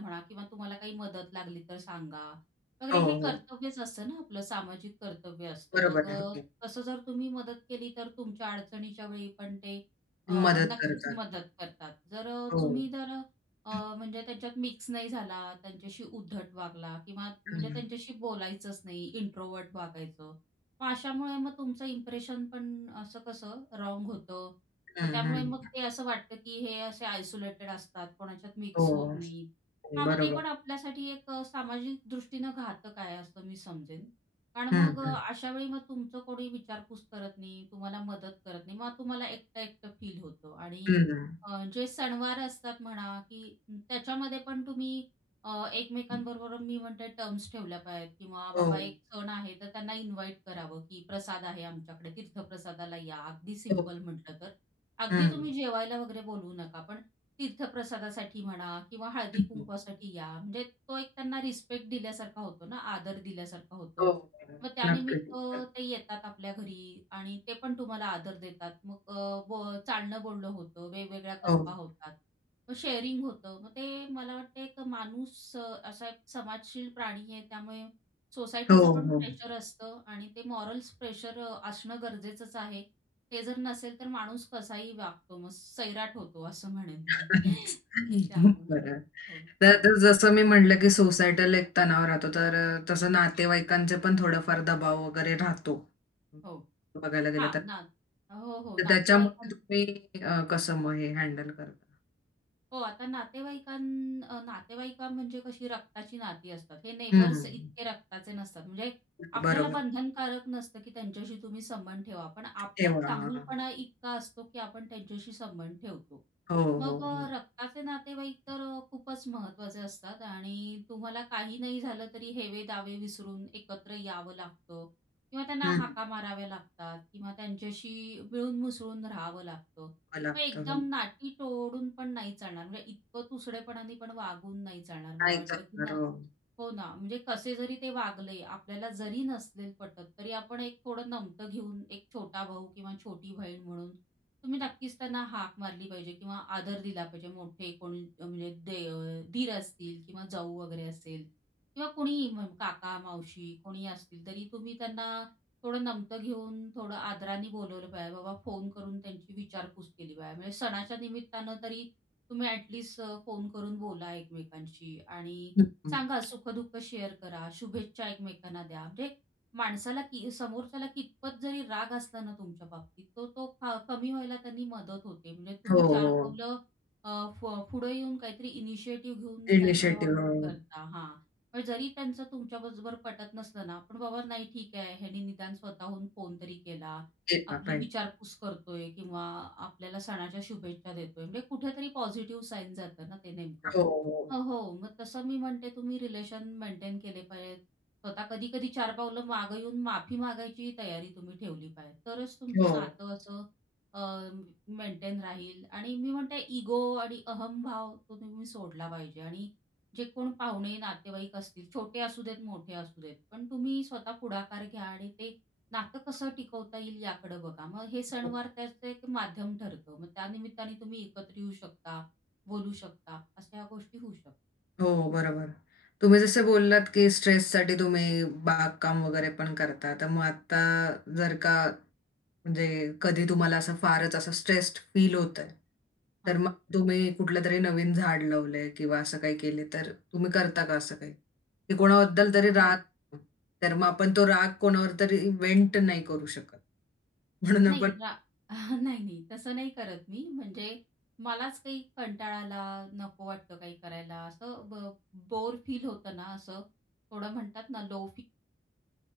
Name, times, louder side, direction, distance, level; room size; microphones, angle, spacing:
voice 1, 0.0-2.4 2.8-6.3 6.6-9.8 10.3-10.8 11.0-13.2 13.6-20.3 20.8-24.5 25.0-29.5 30.0-34.1 34.5-39.7 40.0-40.9 41.4-45.0 45.4-54.5 55.0-57.0 57.4-64.1 64.6-72.1 72.7-77.9 78.3-82.8 83.3-87.7 88.1-88.8 89.3-89.9 96.4-96.6 97.4-97.8 98.3-99.5 102.7-108.9 109.3-116.2 116.8-124.9 125.3-129.9 130.3-135.5 135.7-136.0 136.6-143.9 144.4-151.3 151.8-155.3 155.6-161.9 162.3-165.5 165.9-169.1 169.5-172.8 173.2-176.6 177.0-180.1 180.4-181.2 181.5-187.0 187.6-193.7 194.3-197.6 198.0-203.4 203.9-209.5 209.9-215.3 215.7-222.0 222.5-224.2 236.2-236.4 242.5-242.8 247.7-248.1 248.5-250.8 251.2-256.6 257.1-258.2, right 1 dB, 20° right, 0.9 m, -39 dB
voice 2, 2.9-3.4 5.7-6.2 10.3-11.1 12.5-12.8 13.7-13.8 17.5-17.8 25.0-25.5 28.7-29.2 29.8-30.4 34.7-35.2 40.9-41.4 48.5-48.9 53.7-53.8 55.1-55.3 64.0-64.2 64.5-65.2 71.4-71.7 78.7-79.3 87.1-95.8 97.0-97.5 98.8-99.9 100.2-101.7 107.1-107.7 109.4-109.8 112.8-113.3 116.5-117.3 125.6-125.8 130.1-130.4 130.7-130.8 135.2-136.3 165.6-166.0 175.7-176.3 179.5-180.6 187.3-187.8 193.7-194.3 202.5-202.9 224.8-225.5 226.0-231.8 232.4-235.5 236.3-241.1 241.7-242.8 243.6-246.4 247.4-247.9, left 5 dB, 55° left, 0.5 m, -26 dB
2.5 x 2.1 x 3.5 m
head